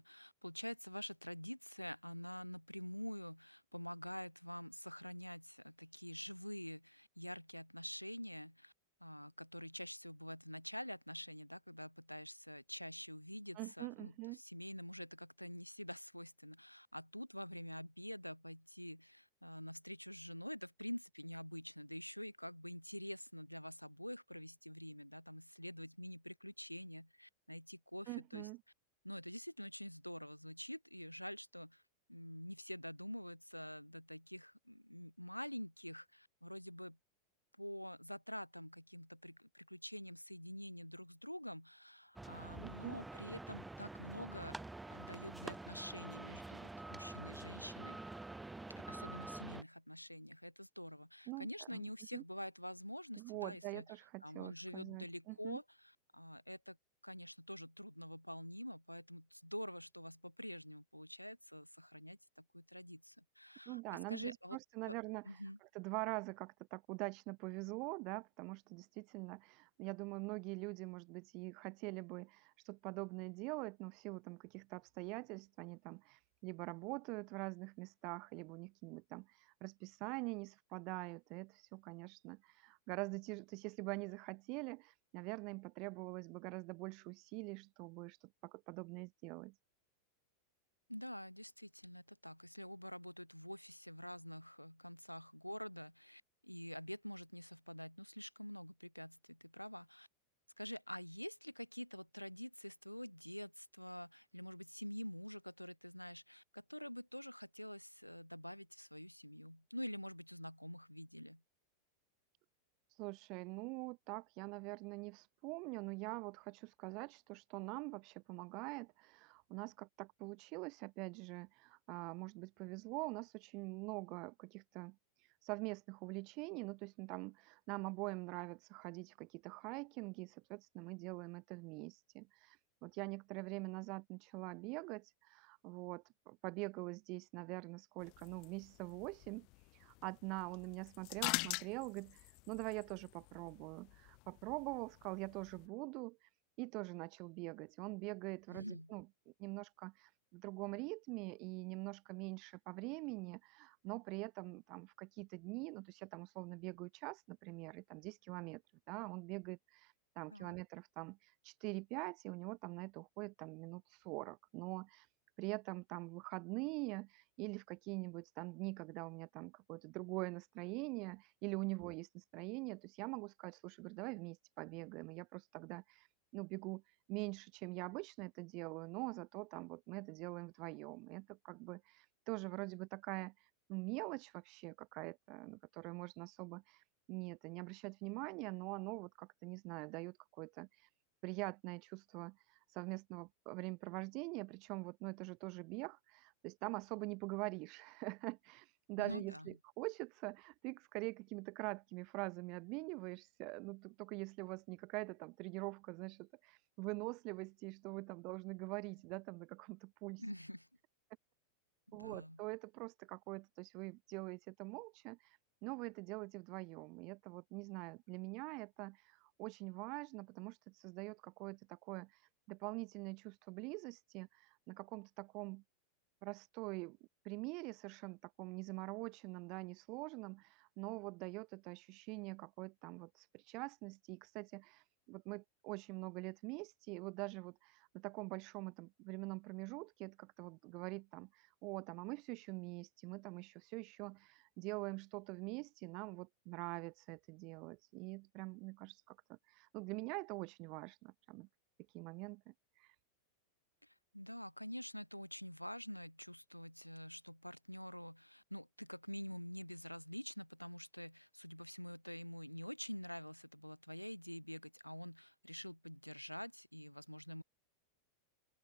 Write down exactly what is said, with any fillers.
Получается, ваша традиция, она напрямую помогает вам сохранять, э, такие живые, яркие отношения, а, которые чаще всего бывают в начале отношений, да, когда пытаешься чаще Мгм, увидеться. мгм. Семейным уже это как-то не всегда свойственно. А тут во время обеда пойти, а, на встречу с женой- это в принципе необычно. Да еще и как бы интересно для вас обоих провести время, да, там исследовать мини-приключения, найти кофе. То есть, Мгм. ну, это действительно очень здорово звучит, и жаль, что, м, не все додумываются до таких, м, маленьких, вроде бы по затратам, каким-то прик приключениям соединения друг с другом, а, Мгм. но длительных отношениях. Это здорово. Ну да. Конечно, не у всех Мгм. бывает возможности, да, Вот, да, я если, тоже а, хотела муж живет сказать. Мгм. далеко, а, это, конечно, тоже трудновыполнимо, поэтому здорово, что у вас по-прежнему получается сохранять такую традицию. Ну А да, нам скажите, здесь а вот просто, наверно, Мгм. как-то два раза как-то так удачно повезло, да, потому что действительно, я думаю, многие люди, может быть, и хотели бы что-то подобное делать, но в силу там каких-то обстоятельств они там либо работают в разных местах, либо у них какие-нибудь там расписания не совпадают, и это всё, конечно, гораздо тяж то есть если бы они захотели, наверно, им потребовалось бы гораздо больше усилий, чтобы что-то пак подобное сделать. Да, действительно, это так. Если оба работают в офисе в разных, э, концах города, и обед может не совпадать, ну, слишком много препятствий, ты права. Скажи, а есть ли какие-то вот традиции из твоего детства или, может быть, семьи мужа, которые ты знаешь, которые бы тоже хотелось, э, добавить в свою семью? Ну, или, может быть, у знакомых видели? Слушай, ну, так я, наверно, не вспомню, но я вот хочу сказать, что что нам вообще помогает. У нас как так получилось, опять же, а, может быть, повезло, у нас очень много каких-то совместных увлечений. Ну, то есть, ну, там нам обоим нравится ходить в какие-то хайкинги, и, соответственно, мы делаем это вместе. Вот я некоторое время назад начала бегать, вот, п побегала здесь, наверно, сколько, ну, месяца восемь одна. Он на меня смотрел смотрел, говорит: "Ну, давай я тоже попробую". Попробовал, сказал: "Я тоже буду". И тоже начал бегать. Он бегает вроде, ну, немножко в другом ритме и немножко меньше по времени, но при этом там в какие-то дни, ну, то есть я там условно бегаю час, например, и там десять километров, да, он бегает там километров там четыре пять, и у него там на это уходит там минут сорок. Но при этом там в выходные или в какие-нибудь там дни, когда у меня там какое-то другое настроение или у него есть настроение, то есть я могу сказать: "Слушай,- говорю,- давай вместе побегаем". И я просто тогда, ну, бегу меньше, чем я обычно это делаю, но зато там вот мы это делаем вдвоем. И это как бы тоже вроде бы такая, ну, мелочь вообще какая-то, на которую можно особо не это, не обращать внимания, но оно вот как-то, не знаю, даёт какое-то приятное чувство совместного времяпровождения. Причем вот, ну, это же тоже бег, то есть там особо не поговоришь. Даже Ну да. если хочется, ты к скорее какими-то краткими фразами обмениваешься, ну, т тока если у вас не какая-то там тренировка, знаешь, это выносливости, и что вы там должны говорить, да, там на каком-то пульсе. Вот, то это просто какое-то, то есть вы делаете это молча, но вы это делаете вдвоем. И это вот, не знаю, для меня это очень важно, потому что это создаёт какое-то такое дополнительное чувство близости на каком-то таком простой примере, совершенно таком незамороченном, да, несложном, но вот даёт это ощущение какой-то там вот сопричастности. И, кстати, вот мы очень много лет вместе, и вот даже вот на таком большом этом временном промежутке это как-то вот говорит там: "О, там, а мы всё ещё вместе, мы там ещё всё ещё делаем что-то вместе, и нам вот нравится это делать". И это прям, мне кажется, как-то, ну, для меня это очень важно, прям такие моменты. Да, конечно, это очень важно чувствовать, э, что партнёру, ну, ты как минимум не безразлична, потому что, судя по всему, это ему не очень нравилось, это была твоя идея бегать, а он решил поддержать и, возможно, ему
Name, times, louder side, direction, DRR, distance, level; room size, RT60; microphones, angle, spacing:
voice 1, 0.0-8.7 9.0-28.5 29.0-31.8 32.1-37.0 37.6-44.6 44.9-48.0 48.9-53.9 54.2-56.8 57.0-64.6 65.2-65.6 90.9-100.1 100.6-111.4 148.5-148.9 160.3-160.5 199.0-199.5 210.2-210.7 211.9-212.4 253.8-267.4, equal, 90° left, 5.6 m, -47 dB
voice 2, 13.5-14.4 28.1-28.6 42.6-43.0 51.3-52.2 53.2-55.6 63.7-65.4 65.7-89.5 112.9-139.5 139.7-146.3 146.6-149.1 149.4-158.6 158.9-165.1 165.4-176.1 176.3-190.9 191.2-210.2 211.9-225.6 226.2-227.0 227.2-251.5 251.9-252.9, right 28 dB, 45° right, 5.0 m, -45 dB
sound 1, 42.2-49.6, right 2 dB, 10° right, 3.2 m, -48 dB
sound 2, 138.0-145.7, left 38 dB, 45° left, 0.9 m, -46 dB
open air
figure-of-eight pair, 90°, 0 cm